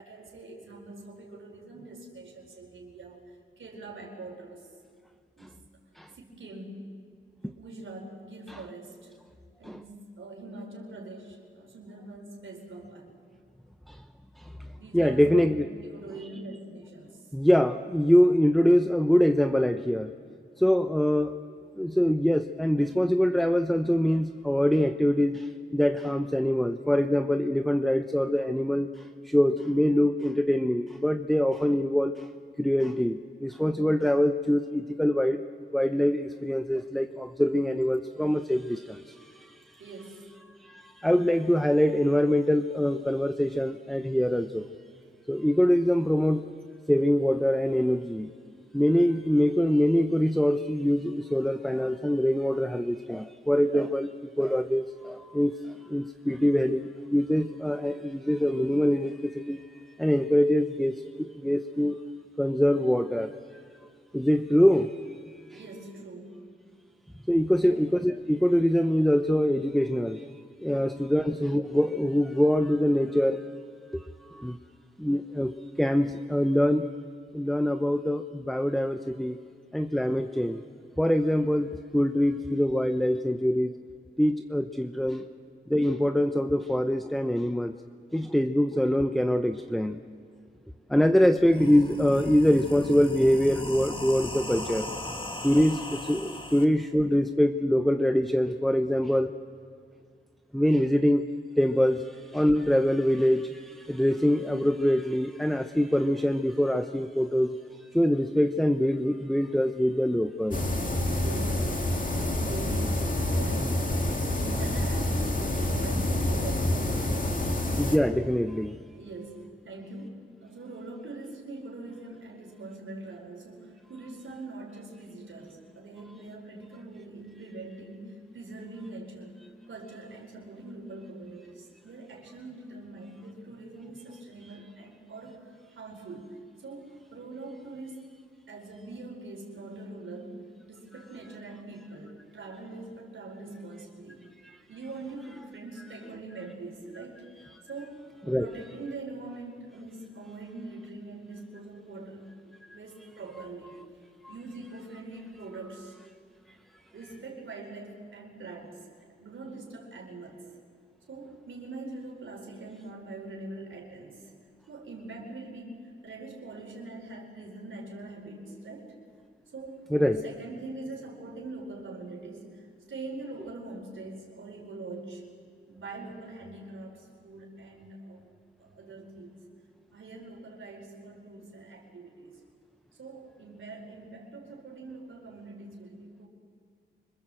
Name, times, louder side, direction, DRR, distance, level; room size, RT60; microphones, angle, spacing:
voice 1, 0.0-3.2 3.6-4.7 5.4-5.6 6.1-6.9 7.5-9.1 9.6-13.1 14.8-15.5 15.8-17.2 39.8-40.2 65.5-66.5 67.6-67.9 85.3-85.5 96.3-96.4 111.1-113.9 114.2-117.6 119.0-129.4 129.7-135.4 135.7-138.0 138.5-144.2 144.7-147.2 147.7-153.8 154.3-155.9 156.9-158.8 159.2-160.4 161.1-164.3 164.7-165.8 166.0-169.0 169.5-172.6 172.9-175.2 175.7-178.3 178.6-179.4 179.9-182.4 183.0-186.3, right 2 dB, 85° right, -1 dB, 4.4 m, -43 dB
voice 2, 14.9-15.9 17.3-20.1 20.6-21.4 21.8-32.3 32.6-35.4 35.7-39.6 40.6-44.7 45.3-46.5 46.9-48.3 48.7-54.1 54.4-59.6 60.0-62.0 62.4-63.6 64.1-65.2 65.5-65.6 67.3-70.2 70.6-73.4 73.9-74.0 74.3-74.6 75.0-75.5 75.8-76.9 77.3-79.4 79.7-80.6 81.0-83.7 84.2-85.2 85.7-87.7 88.1-90.0 90.9-94.9 95.4-99.3 100.5-101.3 101.6-107.5 107.9-110.6 117.8-118.8 148.3-148.5 152.7-152.8 169.9-170.2, equal, ahead, 8 dB, 0.9 m, -24 dB
sound 1, 90.9-91.0 91.4-96.6, left 1 dB, 25° left, 2.4 m, -38 dB
sound 2, 110.5-118.0, left 1 dB, 40° left, 2.5 m, -27 dB
30.0 x 25.5 x 7.6 m, 2.2 s
cardioid pair, 70°, 20 cm